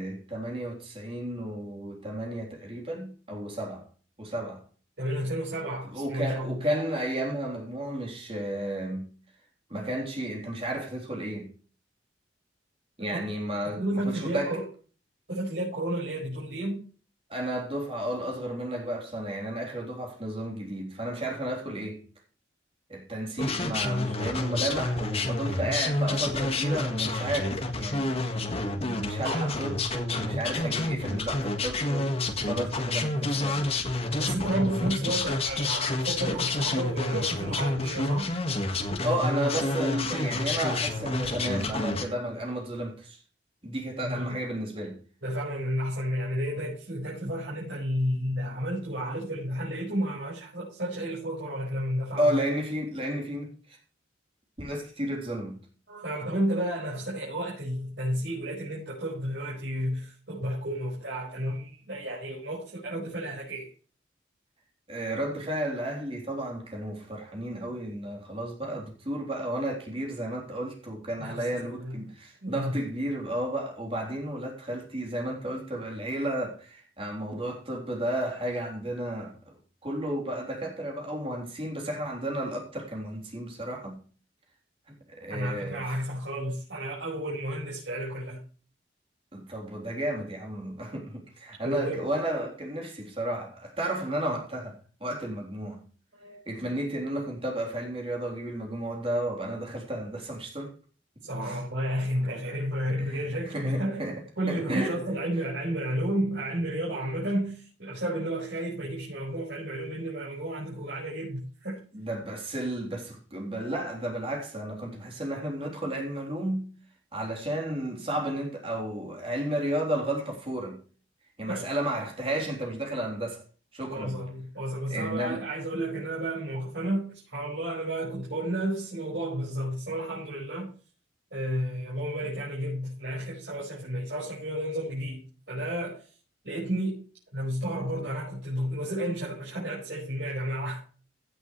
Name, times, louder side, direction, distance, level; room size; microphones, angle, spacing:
voice 1, 0.0-3.9 4.2-4.6 5.9-9.1 9.7-11.5 13.0-14.6 17.3-22.0 22.9-28.3 28.8-33.6 39.0-43.2 43.6-45.0 52.2-53.8 54.6-55.6 64.9-79.6 79.8-84.0 85.1-85.8 89.3-95.8 96.5-100.7 101.4-101.6 103.0-105.0 111.9-116.7 117.1-120.8 121.4-123.4 123.7-124.2 124.9-125.4, right 1 dB, 30° right, 3.7 m, -33 dB
voice 2, 5.0-6.7 13.6-14.7 15.3-16.8 29.2-29.5 34.2-38.3 44.0-44.4 45.2-52.4 55.9-63.7 71.2-72.1 72.4-72.8 85.3-88.4 91.6-92.0 96.1-96.4 101.2-104.0 104.4-111.8 121.5-121.7 123.9-130.7 131.3-136.0 136.4-137.0 137.3-140.8, right 1 dB, 70° right, 5.4 m, -32 dB
sound 1, 23.4-42.0, left 2 dB, 30° left, 1.7 m, -29 dB
16.5 x 8.6 x 3.3 m
head